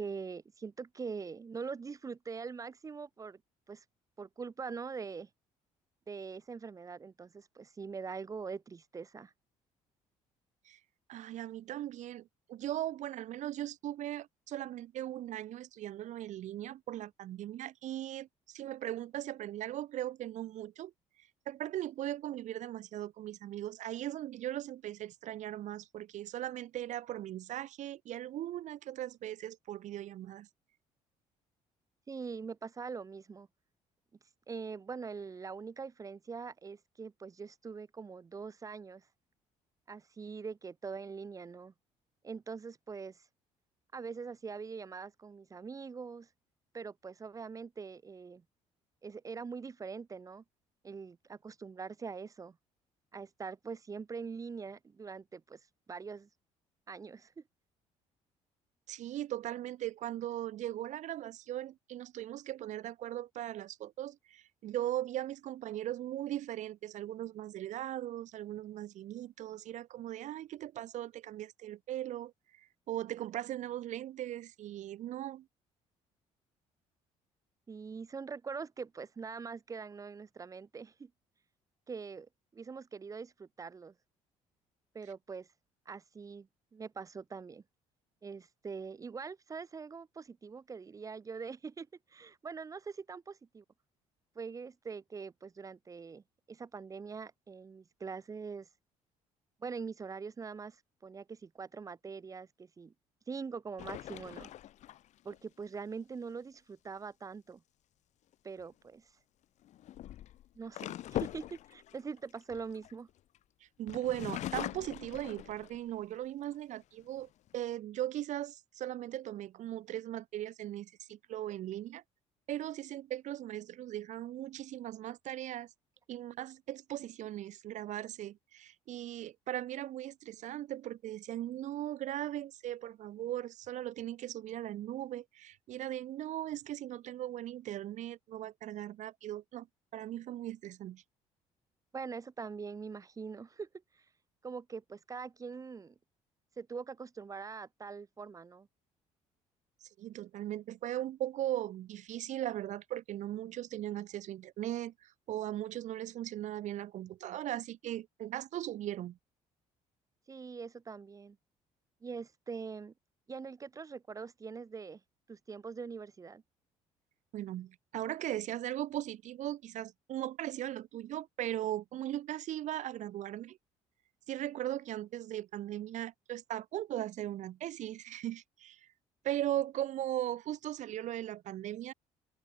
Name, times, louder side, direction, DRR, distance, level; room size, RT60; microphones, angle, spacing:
voice 1, 0.0-3.4 3.7-3.8 4.2-5.3 6.1-9.3 32.1-33.5 34.5-39.0 39.9-41.7 42.2-43.2 43.9-46.3 46.7-48.4 49.0-50.4 50.8-52.6 53.1-55.6 55.9-56.3 56.9-57.4 77.7-81.1 81.9-83.9 84.9-85.5 85.9-87.6 88.2-93.6 94.4-98.7 99.6-102.9 103.3-104.5 105.2-107.6 108.4-109.1 110.6-113.1 141.9-143.7 143.9-144.0 144.4-145.9 146.6-148.7 160.3-161.4 162.0-162.9 163.3-165.0 165.3-166.4, right 5 dB, 25° right, 0.5 m, -43 dB
voice 2, 11.1-20.9 21.5-30.5 58.9-75.5 113.8-122.0 122.5-125.7 126.1-139.7 139.9-141.0 149.8-159.2 167.3-173.6 174.3-178.9 179.2-181.9, right 13 dB, 65° right, 1.3 m, -39 dB
sound 1, 103.8-105.4 108.3-108.6 109.6-113.4 113.9-116.0 116.5-116.6 117.0-117.5, left 13 dB, 60° left, 0.7 m, -42 dB
open air
cardioid pair, 90°, 13 cm